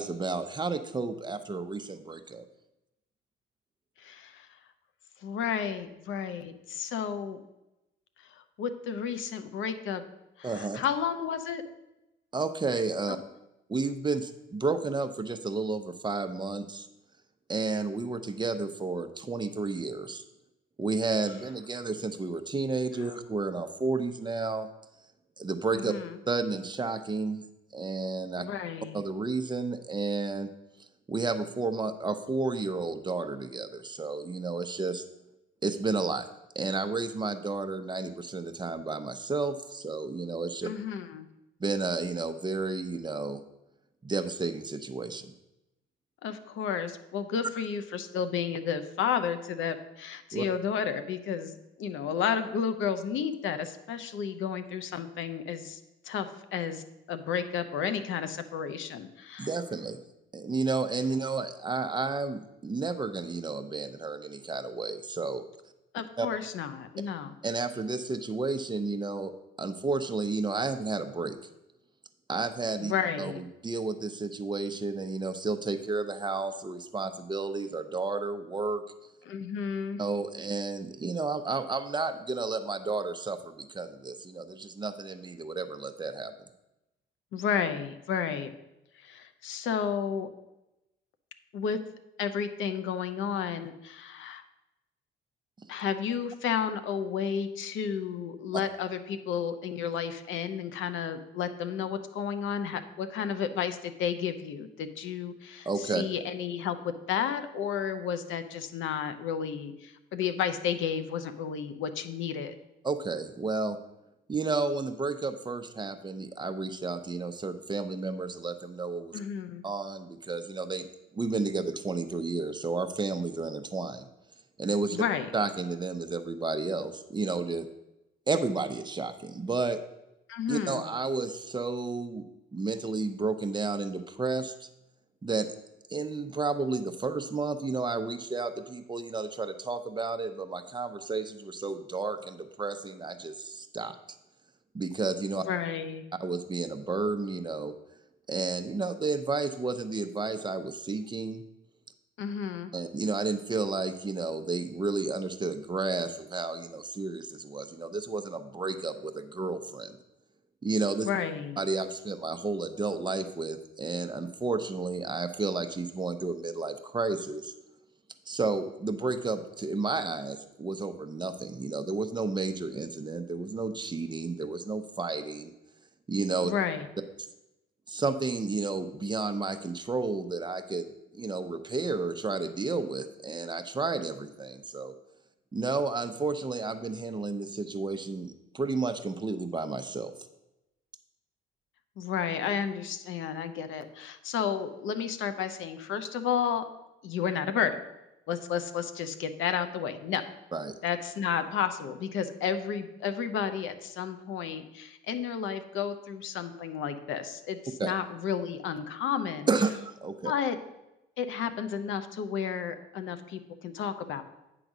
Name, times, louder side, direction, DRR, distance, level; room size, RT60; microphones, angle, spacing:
voice 1, 0.0-2.5 10.4-10.8 12.3-13.2 13.7-16.9 17.5-20.2 20.8-24.7 25.4-25.9 26.3-27.4 27.7-28.4 28.9-30.5 31.1-35.0 35.6-36.3 36.6-40.7 41.6-43.4 44.0-45.3 50.3-50.5 59.4-60.0 60.3-65.4 66.2-66.3 67.4-69.3 69.6-71.4 72.3-72.9 73.2-78.8 80.0-86.3 105.7-106.0 112.8-113.8 114.3-119.2 119.6-120.9 121.1-124.1 124.6-125.0 125.3-127.7 128.3-129.8 130.5-132.3 132.5-134.7 135.2-135.5 135.9-144.0 144.7-145.4 146.2-147.7 148.3-151.4 152.7-160.0 160.6-161.1 161.6-167.5 168.3-175.5 176.1-176.5 177.9-180.9 181.1-184.9 185.5-190.1 200.5-200.7 207.8-207.9 209.5-210.3, right 3 dB, 20° right, 8 dB, 0.7 m, -32 dB
voice 2, 4.0-4.5 5.2-7.4 8.4-10.0 10.4-11.6 13.1-13.2 25.7-26.2 28.4-29.0 40.6-41.3 46.2-55.8 56.1-59.5 65.9-67.3 72.8-73.4 79.3-80.0 87.3-88.5 89.0-90.3 91.5-91.8 92.2-94.4 95.7-112.5 119.1-119.6 124.9-125.3 130.3-130.8 145.5-146.0 152.2-152.7 161.1-161.6 176.4-176.9 192.0-196.6 197.0-197.8 198.3-200.2 200.8-209.5 210.2-210.6 211.2-214.2, left 8 dB, 80° left, 10 dB, 0.7 m, -32 dB
9.1 x 3.9 x 6.1 m, 0.92 s
cardioid pair, 90°, 20 cm